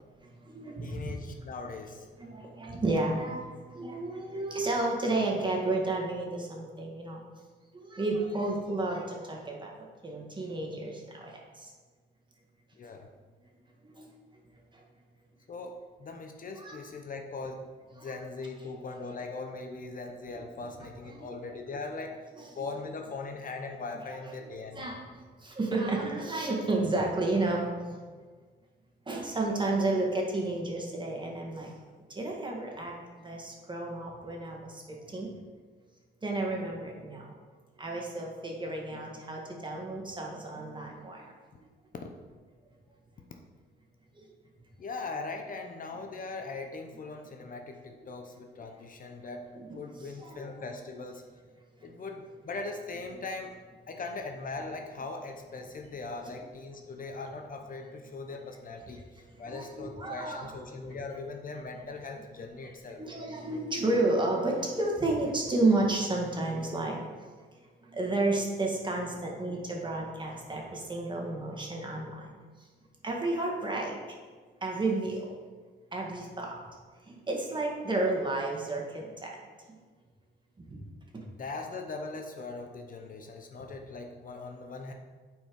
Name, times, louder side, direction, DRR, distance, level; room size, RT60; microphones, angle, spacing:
voice 1, 0.2-1.1 2.2-7.2 7.7-11.7 13.8-14.1 14.7-14.8 16.6-16.8 18.0-18.1 20.4-20.5 21.0-21.6 22.4-22.6 24.7-25.0 25.4-28.0 29.1-31.7 32.1-35.3 36.2-37.4 37.8-41.3 44.1-44.3 47.2-47.3 49.2-49.3 49.5-50.7 51.8-51.9 56.2-56.3 58.3-58.6 59.3-60.9 61.8-61.9 62.5-72.7 73.0-74.2 74.6-75.3 75.9-76.6 77.0-79.4 79.7-79.8 80.6-80.8 81.1-81.2, right 2 dB, 25° right, -1 dB, 1.8 m, -32 dB
voice 2, 0.8-2.1 12.8-13.1 15.5-17.7 17.9-22.2 22.5-24.9 42.0-42.1 44.8-49.5 49.7-51.2 51.8-53.6 53.9-63.0 81.4-84.9, left 3 dB, 45° left, 4 dB, 0.8 m, -40 dB
8.6 x 4.5 x 4.6 m, 1.5 s
cardioid pair, 90°, 20 cm